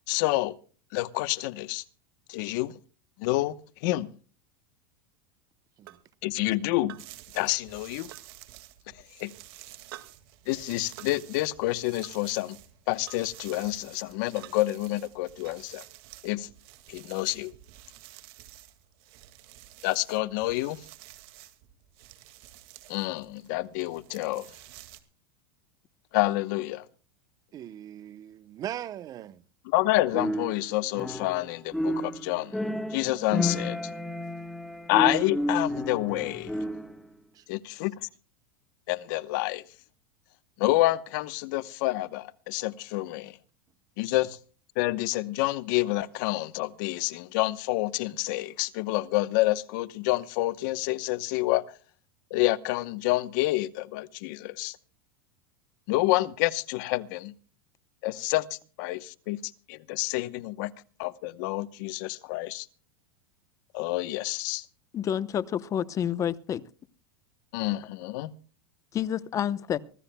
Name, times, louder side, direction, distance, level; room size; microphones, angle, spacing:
voice 1, 0.1-0.6 0.9-1.8 2.3-2.7 3.2-3.5 3.8-4.1 6.2-7.0 7.3-8.1 9.2-9.3 10.5-12.6 12.9-15.8 16.2-16.5 16.9-17.5 19.8-20.8 22.9-24.5 26.1-26.8 29.7-32.5 32.9-33.8 34.9-36.5 37.5-38.0 38.9-39.6 40.6-43.4 44.0-44.4 44.8-51.6 52.3-54.8 55.9-57.3 58.0-58.4 58.8-59.4 59.7-60.7 61.0-62.7 63.7-64.6 67.5-68.3, left 18 dB, 60° left, 0.9 m, -28 dB
sound 1, 5.9-6.0 6.9-7.1 8.1-8.2 9.9-10.1 11.0-11.1 12.0-12.2 13.1-13.2 14.4-14.6 15.4-15.6, right 14 dB, 80° right, 2.0 m, -45 dB
sound 2, 7.0-25.0, right 15 dB, 50° right, 2.0 m, -51 dB
voice 2, 27.5-29.4 37.3-37.4 44.1-44.2, right 11 dB, 30° right, 0.8 m, -39 dB
sound 3, 30.1-31.5 31.7-37.0, equal, ahead, 1.3 m, -31 dB
voice 3, 64.9-66.6 68.9-69.8, left 9 dB, 25° left, 0.8 m, -29 dB
25.0 x 15.5 x 2.2 m
supercardioid pair, 135°, 12 cm